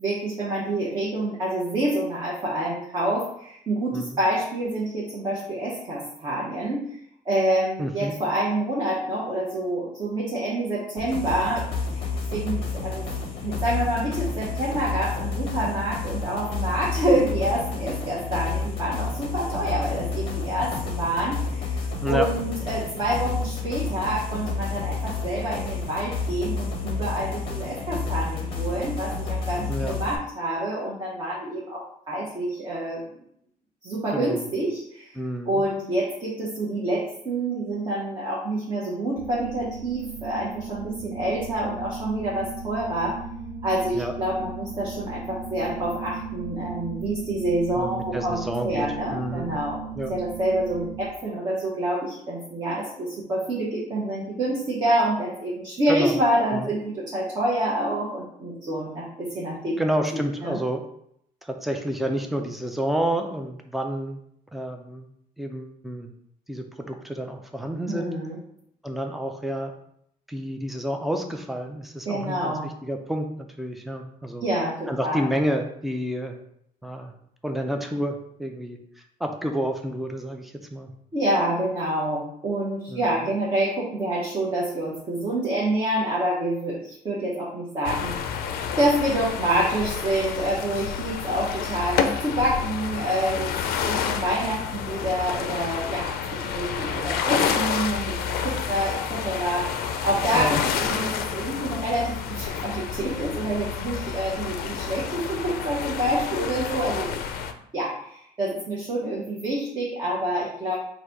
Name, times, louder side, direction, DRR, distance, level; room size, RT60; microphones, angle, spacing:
voice 1, 0.0-6.8 7.2-13.0 13.4-21.8 22.1-33.0 33.8-35.1 35.5-43.2 43.6-49.8 50.1-59.8 60.1-60.6 67.9-68.4 72.1-72.7 74.4-75.2 81.1-88.4 88.8-93.5 93.9-99.8 100.0-107.2 107.7-110.8, right 1 dB, 30° right, -6 dB, 0.8 m, -27 dB
voice 2, 7.8-8.1 22.0-22.3 29.7-30.0 34.1-34.5 35.1-35.6 43.9-44.1 47.7-49.6 49.9-50.1 55.9-56.2 56.5-56.7 59.8-60.8 61.4-64.2 64.5-65.1 65.4-66.1 66.5-68.1 68.8-69.7 70.3-74.5 74.9-76.4 76.8-77.1 77.4-78.8 79.2-80.9 82.9-83.0 100.3-100.6, right 1 dB, ahead, 4 dB, 0.3 m, -29 dB
sound 1, 11.0-30.2, left 4 dB, 35° left, 0.6 m, -30 dB
sound 2, 39.2-51.1, right 5 dB, 85° right, 0.6 m, -36 dB
sound 3, 87.8-107.5, left 7 dB, 80° left, 0.4 m, -29 dB
3.8 x 2.6 x 4.4 m, 0.72 s
cardioid pair, 180°, 16 cm